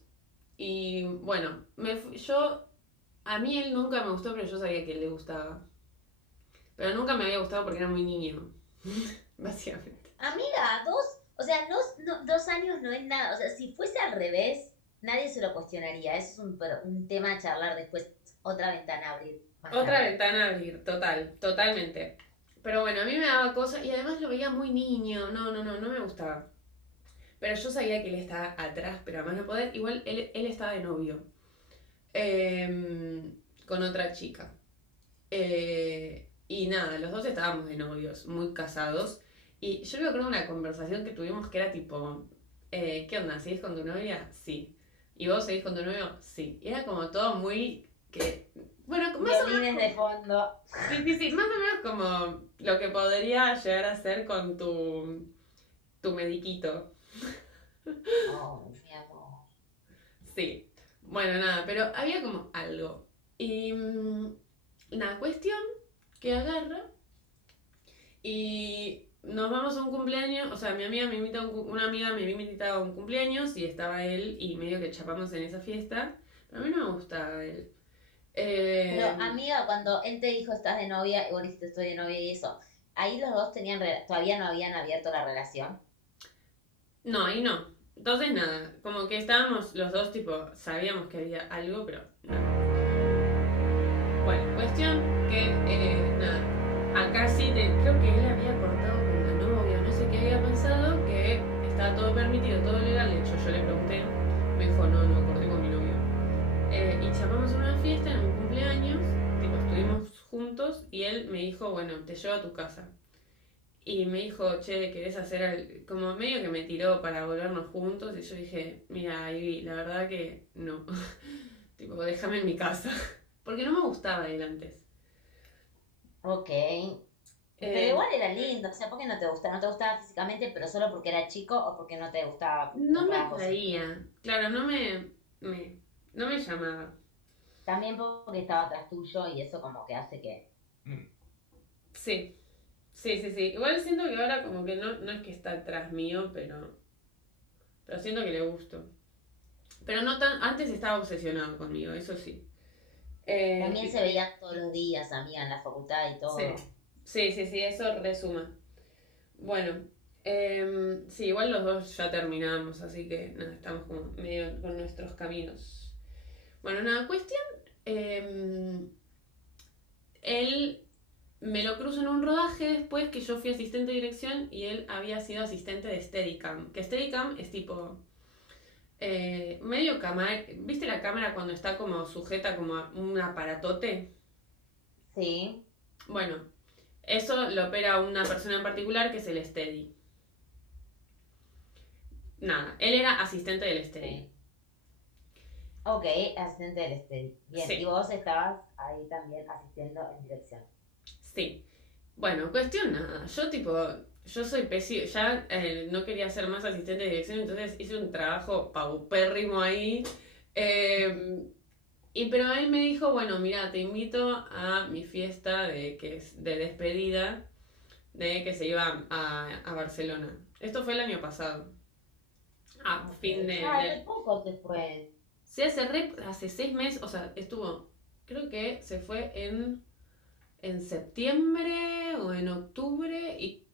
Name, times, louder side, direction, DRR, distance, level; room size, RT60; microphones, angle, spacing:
voice 1, 0.6-2.6 3.3-5.6 6.8-8.5 8.8-9.8 19.7-22.1 22.6-26.4 27.4-31.2 32.1-33.3 33.7-34.5 35.3-36.1 36.5-39.1 39.6-42.2 42.7-44.6 45.2-47.8 48.1-49.9 50.9-55.2 56.0-56.8 57.1-57.4 57.9-58.4 60.4-60.5 61.0-63.0 63.4-64.3 64.9-65.8 66.2-66.8 68.2-68.9 69.2-76.1 76.5-77.6 78.3-79.3 87.0-87.7 88.0-92.4 94.2-96.5 96.9-104.1 104.5-106.0 106.7-109.1 109.4-112.9 113.9-123.1 123.5-124.7 127.6-128.0 132.7-135.1 135.4-135.7 136.1-136.9 141.9-142.3 143.0-146.7 147.9-148.9 149.9-152.4 153.3-153.9 156.4-156.6 157.1-158.5 159.4-159.8 160.2-165.9 166.6-167.5 167.9-168.9 170.2-170.7 171.4-178.0 179.0-184.1 186.1-186.4 187.1-189.8 192.4-194.2 197.6-197.8 201.3-201.5 202.2-204.0 204.3-211.4 212.1-217.4 218.1-221.7 222.8-223.9 225.5-227.8 228.3-229.8 230.6-233.5, left 1 dB, ahead, -2 dB, 0.6 m, -32 dB
voice 2, 10.2-11.1 11.4-14.6 15.0-18.0 18.4-19.4 19.6-20.0 49.2-51.0 58.3-59.4 78.9-82.6 83.0-85.7 126.2-127.0 127.6-132.7 133.0-133.6 137.7-140.4 140.9-141.0 153.6-156.6 185.2-185.6 194.0-194.2 195.8-200.6 223.0-225.1, left 5 dB, 75° left, 4 dB, 0.9 m, -32 dB
Forest Meditation, 92.3-110.0, right 3 dB, 65° right, 1.2 m, -27 dB
2.8 x 2.6 x 2.5 m, 0.33 s
omnidirectional pair, 1.3 m